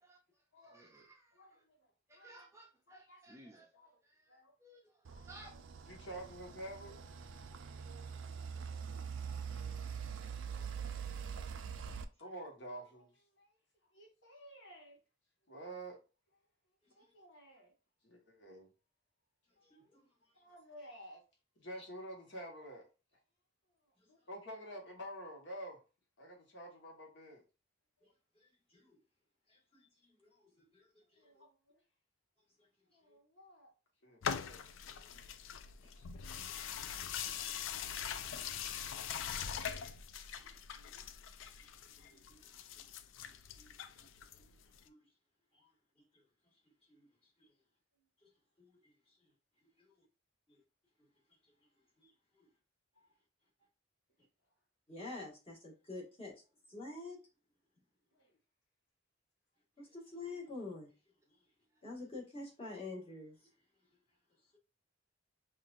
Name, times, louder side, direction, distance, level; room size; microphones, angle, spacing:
voice 1, 0.0-1.6 2.1-3.7 4.0-5.5 59.9-60.0 61.7-61.8, right 1 dB, 15° right, 0.5 m, -59 dB
voice 2, 1.3-1.9 2.2-2.3 2.9-3.9 4.3-4.5 5.1-5.3 5.9-7.3 12.2-13.5 13.9-15.0 15.5-16.0 16.9-17.7 18.0-18.7 19.6-19.9 20.3-21.2 21.6-22.9 24.1-25.8 26.2-27.4 31.2-31.8 32.9-33.7 34.0-34.6 35.6-35.7 35.9-36.1 40.4-41.0 42.1-42.2 58.2-58.3, right 1 dB, 65° left, 1.4 m, -50 dB
sound 1, 5.0-12.0, right 6 dB, 85° right, 0.4 m, -44 dB
voice 3, 10.3-10.8 11.7-12.0 19.6-20.1 21.8-21.9 28.3-29.0 29.5-31.2 33.1-33.2 34.9-35.1 35.8-36.0 36.8-37.6 41.6-42.9 43.6-44.1 44.4-44.5 44.8-45.0 45.5-45.7 46.9-47.1 47.4-47.5 48.6-49.2 49.8-49.9 50.5-50.6 51.0-51.1 52.0-52.1 52.4-52.5 54.9-56.4 56.7-57.2 59.8-60.9 61.8-63.5, left 3 dB, 30° left, 1.6 m, -50 dB
sound 2, 34.2-44.8, left 8 dB, 85° left, 0.4 m, -42 dB
5.7 x 2.5 x 2.5 m
head